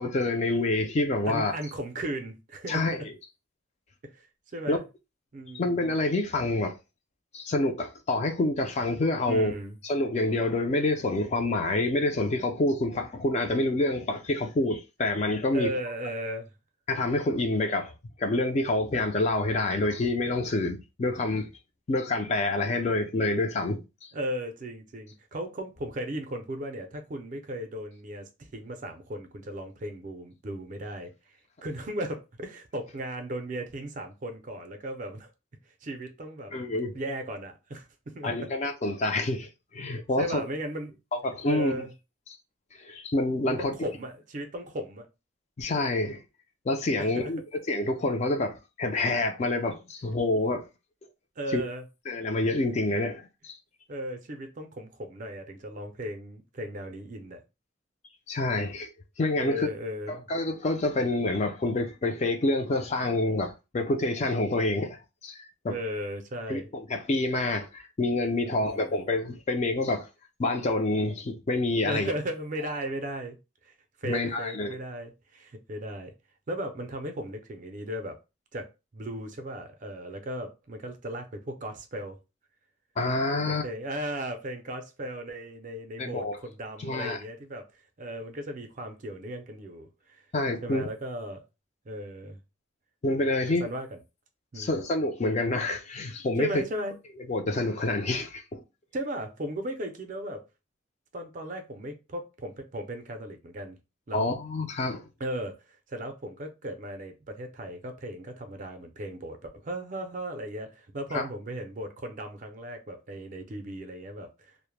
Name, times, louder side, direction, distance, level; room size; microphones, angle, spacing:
voice 1, 0.0-1.5 2.7-3.0 4.7-4.8 5.5-6.8 7.3-9.5 9.8-15.7 16.9-17.9 18.2-21.5 21.9-24.1 36.5-36.9 38.2-40.4 41.2-41.9 42.8-43.7 45.6-46.2 46.7-47.4 47.7-50.6 51.5-51.6 52.1-53.6 58.3-58.9 59.2-59.7 60.1-65.7 66.5-70.1 70.4-72.1 74.0-74.8 83.0-83.7 86.0-86.4 86.8-87.2 90.3-90.9 93.0-93.6 94.5-96.6 97.3-98.6 104.1-105.1 111.1-111.3, left 2 dB, 35° left, 0.3 m, -27 dB
voice 2, 1.3-3.1 4.1-4.3 4.5-4.8 5.3-5.7 9.3-9.8 15.5-16.5 24.1-31.1 31.6-35.3 35.8-38.4 40.2-40.9 41.5-41.9 43.5-45.1 46.9-47.3 51.4-51.8 53.9-57.4 59.4-60.3 65.7-66.7 68.4-68.9 71.8-73.4 73.6-73.7 74.0-76.1 76.5-78.2 78.5-82.2 83.5-87.7 88.0-90.2 90.6-91.4 91.9-92.4 93.5-94.0 94.5-94.9 96.4-96.9 98.9-100.4 101.1-103.8 104.1-104.3 105.2-105.6 105.9-114.3, right 1 dB, 40° right, 0.4 m, -36 dB
2.1 x 2.0 x 3.0 m
head